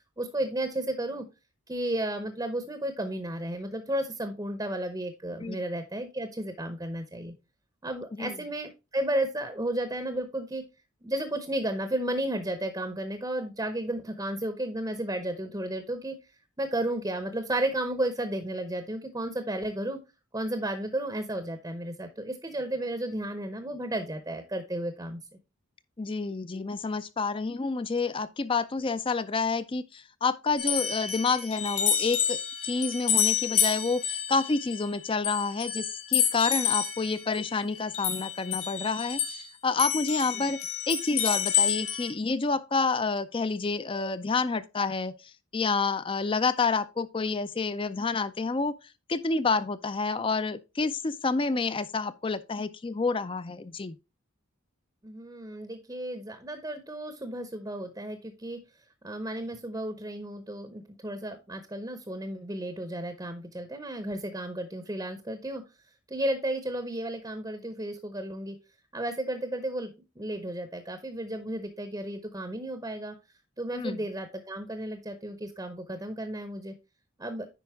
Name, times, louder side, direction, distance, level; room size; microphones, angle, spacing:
voice 1, 0.2-1.2 1.7-7.3 7.8-10.6 11.0-16.2 16.6-20.0 20.3-25.2 40.4-40.5 55.0-58.6 59.0-65.6 66.1-68.5 68.9-73.1 73.6-76.7 77.2-77.5, right 1 dB, 15° right, 0.7 m, -33 dB
voice 2, 26.0-40.6 40.9-48.7 49.1-54.0 73.7-74.0, left 4 dB, 25° left, 0.4 m, -29 dB
sound 1, 30.6-39.5 39.8-42.1, left 9 dB, 80° left, 2.6 m, -29 dB
9.1 x 5.2 x 3.5 m
head